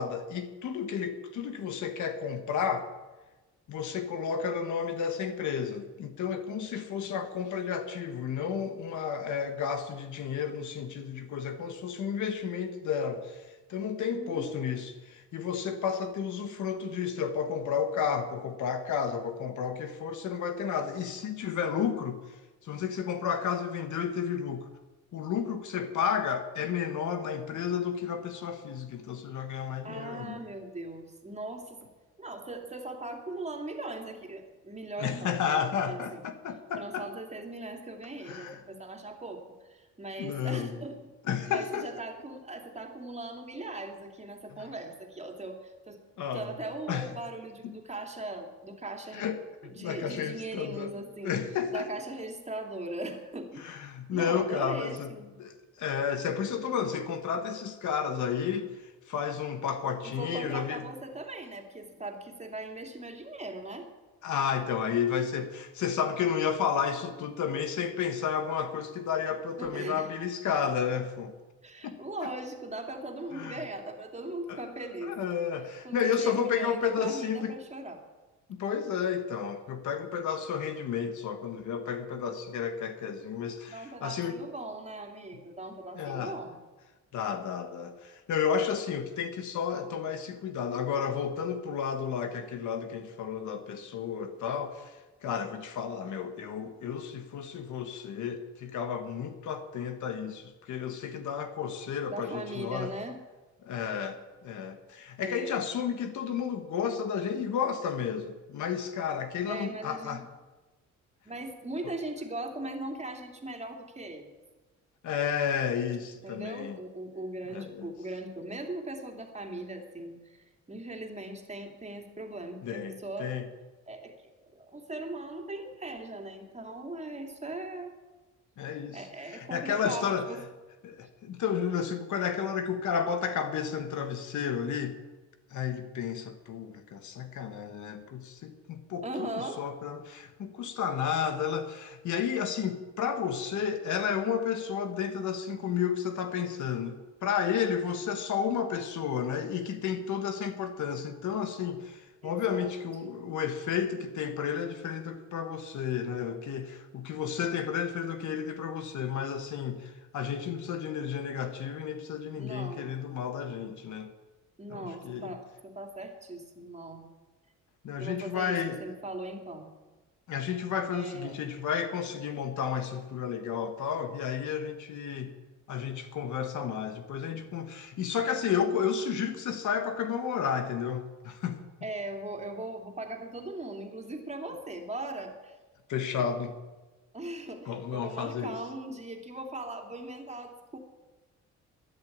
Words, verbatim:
e tudo que, ele, tudo que você quer comprar, você coloca no nome dessa empresa. Então é como se fosse uma compra de ativo, não um é, gasto de dinheiro no sentido de coisa, é como se fosse um investimento dela. Então não tem imposto nisso. E você passa a ter usufruto disso, é para comprar o carro, para comprar a casa, para comprar o que for, você não vai ter nada. E se tiver lucro, se vamos dizer que você comprou a casa e vendeu e teve lucro, o lucro que você paga é menor na empresa do que na pessoa física, então você já ganha mais dinheiro. Ah, meu Deus. Nossa. Não, você só tá acumulando milhões aqui. Milhões não. Foram só dezesseis milhões que eu ganhei. Você vai achar pouco. Mas, mas você já tá, você tá acumulando milhares aqui nessa conversa. Aqui, ó. Seu, tô, ah. tô até o barulho de, do caixa, do caixa de, da caixa de dinheirinhos, assim, da caixa registradora. Não, não cara, mas é, é por isso que eu tô falando. Você contrata esses caras aí, faz um pacotinho. Vou já vi... você também, né? Porque você sabe que você vai investir meu dinheiro, né? Ah, então aí vai ser... Você sabe que eu não ia falar isso tudo também sem pensar em alguma coisa que daria para eu também dar uma beliscada, né, Fô? Lógico, dá para todo mundo ganhar, dá para todo mundo ficar feliz. É... Não, eu só vou pegar um pedacinho... Do... chorar. Pois é, então. Eu pego um pedaço do seu rendimento só. Quando vier, eu pego um pedacinho que era quequezinho, mas... Dá um pedacinho assim... bom, né, amigo? Dá um pedacinho é... bom. Dá, dá, dá. Não, eu acho assim, o que tem que só é tomar esse cuidado. Agora, voltando pro lado lá, que é aquele lado que a gente falou da pessoa e tal, cara, eu vou te falar, meu, eu, eu se fosse você, ficava muito atento a isso, porque eu sei que dá uma coceira da pra família, gente na hora. Né? É, é. É que a gente assume que todo mundo gosta da gente e gosta mesmo, mas, cara, aquele... É, mas, a, a... mas muita gente gosta, mas não quer a gente melhor do que ele. É, isso entendeu? Também. O, o, o grande, é. o, o grande, mesmo pessoas da família, assim, infelizmente tem, tem esse problema. Tem, a pessoa, tem. É, o ser humano tem inveja, né? Então, é, isso é... É isso. É, é, é aquela história... Então, Júlio, assim, quando é aquela hora que o cara bota a cabeça no travesseiro ali, aí ele pensa, pô, cara, sacanagem, né? Putz, um pouquinho uhum. só, pra... não custa nada. Ela... E aí, assim, pra você, ela é uma pessoa dentro das cinco mil que você tá pensando. Pra ele, você é só uma pessoa, né? E que tem toda essa importância. Então, assim, obviamente que o, o efeito que tem pra ele é diferente do que pra você, né? O que, o que você tem pra ele é diferente do que ele tem pra você. Mas, assim, a gente não precisa de energia negativa e nem precisa de ninguém não. querendo mal da gente, né? Não, que... você, tá, você tá certíssimo, não. não a gente vai... Você me falou, então. A gente vai fazer é... o seguinte, a gente vai conseguir montar uma estrutura legal e tal, e aí a gente, a gente conversa mais. Depois a gente... E só que assim, eu, eu sugiro que você saia para comemorar, entendeu? É, eu, vou, eu vou, vou pagar para todo mundo, inclusive para você, bora? Fechado. Vamos fazer isso. Um dia aqui, vou falar, vou inventar uma desculpa.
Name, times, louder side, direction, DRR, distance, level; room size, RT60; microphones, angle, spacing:
voice 1, 0.0-2.9 3.7-13.4 13.7-22.2 22.6-24.7 25.1-30.4 35.0-37.1 38.2-38.6 40.2-40.8 41.3-41.9 44.5-44.7 46.2-46.4 46.9-47.1 47.6-47.7 49.1-49.4 49.6-50.9 51.2-51.9 53.6-55.1 55.4-58.7 59.1-60.9 64.2-71.3 71.8-72.3 73.3-73.6 74.5-74.6 75.0-77.5 78.5-84.4 85.9-86.3 87.1-102.9 103.6-110.2 111.8-111.9 115.0-116.8 117.5-117.9 122.6-123.5 128.6-130.3 130.8-135.0 135.5-164.1 164.7-165.3 167.8-168.8 170.3-175.3 175.7-181.6 185.9-186.5 187.7-188.6, left 7 dB, 75° left, 8 dB, 1.6 m, -32 dB
voice 2, 14.1-14.6 29.8-31.8 32.2-36.2 36.7-39.4 39.7-41.0 41.5-46.0 46.3-49.2 49.6-51.3 51.7-53.8 54.1-55.4 60.0-63.9 64.8-64.9 69.6-70.1 71.6-75.2 75.8-78.0 83.7-86.6 102.1-103.2 105.2-105.6 109.5-110.2 111.2-114.4 116.2-123.3 123.9-124.1 124.4-127.9 128.9-130.4 139.0-139.6 152.2-152.7 162.4-162.9 164.6-167.0 168.0-169.7 170.9-171.4 181.8-185.5 187.1-190.8, right 2 dB, 20° right, 3 dB, 2.8 m, -39 dB
13.0 x 10.5 x 8.7 m, 1.2 s
cardioid pair, 90°, 30 cm